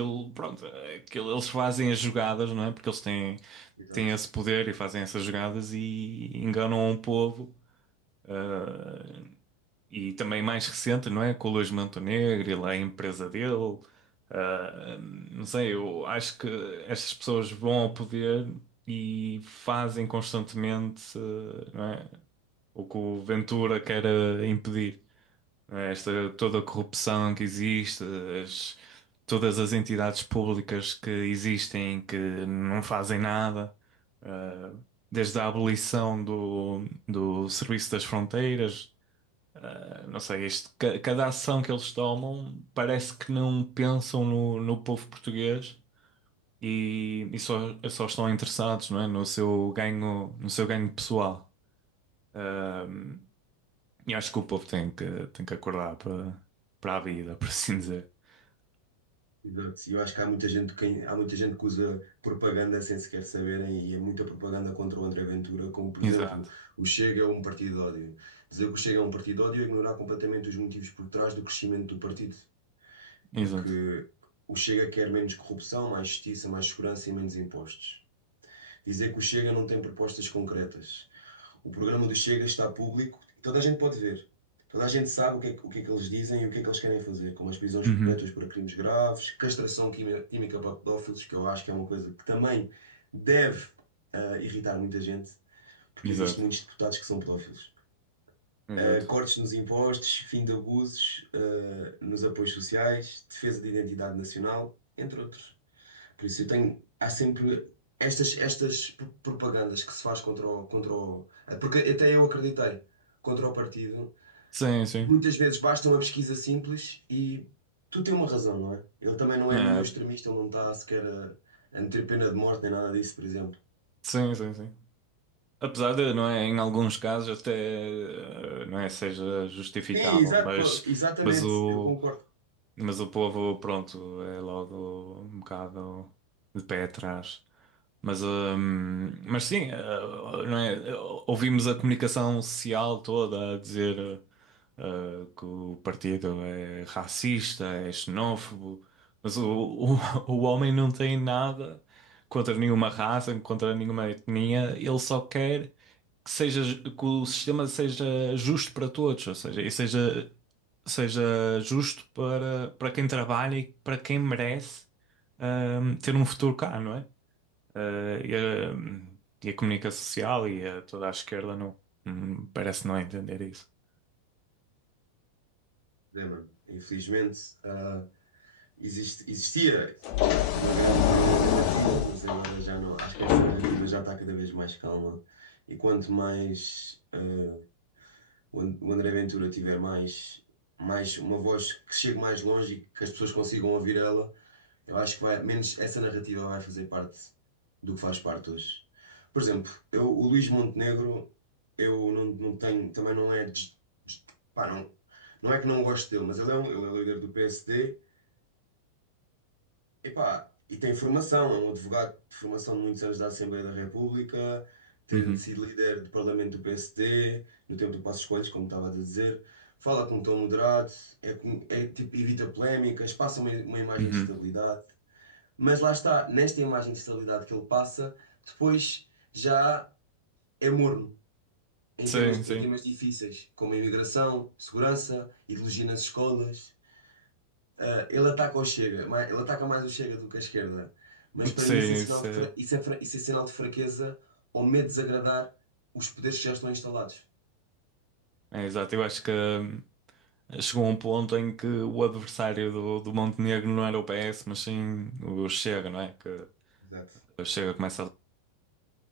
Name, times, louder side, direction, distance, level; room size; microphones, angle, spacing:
voice 1, 0.0-7.5 8.3-9.3 9.9-13.9 14.3-22.2 22.8-25.0 25.7-29.0 29.3-33.7 34.2-34.8 35.1-38.9 39.5-45.8 46.6-51.4 52.3-53.2 54.1-56.4 56.8-58.4 66.0-66.4 73.3-73.7 87.8-88.2 96.0-96.4 98.7-99.0 114.5-115.1 119.5-119.9 124.0-124.8 125.6-130.8 131.2-131.9 132.8-136.1 136.5-137.4 138.0-144.2 144.8-148.8 149.2-155.9 156.3-160.3 160.9-164.8 165.4-167.1 167.7-169.1 169.4-171.7 172.1-173.6 215.1-215.4 224.0-224.3 232.1-232.7 241.4-242.5 248.5-249.8 250.5-256.5 257.4-258.1, right 6 dB, 25° right, 0.4 m, -30 dB
voice 2, 59.4-66.4 66.8-72.4 72.9-73.1 73.4-74.0 74.5-78.0 78.5-83.1 83.4-84.2 84.7-93.7 94.1-95.3 95.7-95.8 96.1-97.7 98.8-104.7 105.0-105.5 105.8-107.7 108.0-112.8 113.2-114.1 114.3-114.4 115.1-117.5 117.9-121.3 121.7-123.5 129.9-132.1 176.1-178.1 178.8-179.9 180.6-187.6 188.0-188.1 188.5-190.4 190.8-194.3 194.9-197.3 197.8-201.3 201.8-203.7 204.1-204.2 204.6-207.9 210.0-210.4 210.7-214.7 215.1-224.8 225.2-228.1 228.6-229.0 229.3-229.8 230.6-231.1 232.0-236.7 237.8-244.1 244.5-245.5 245.9-247.2 256.9-257.0, right 3 dB, 75° right, 0.8 m, -29 dB
sound 1, 180.0-184.0, left 13 dB, 45° left, 0.4 m, -26 dB
2.7 x 2.1 x 4.1 m
figure-of-eight pair, 90°, 0 cm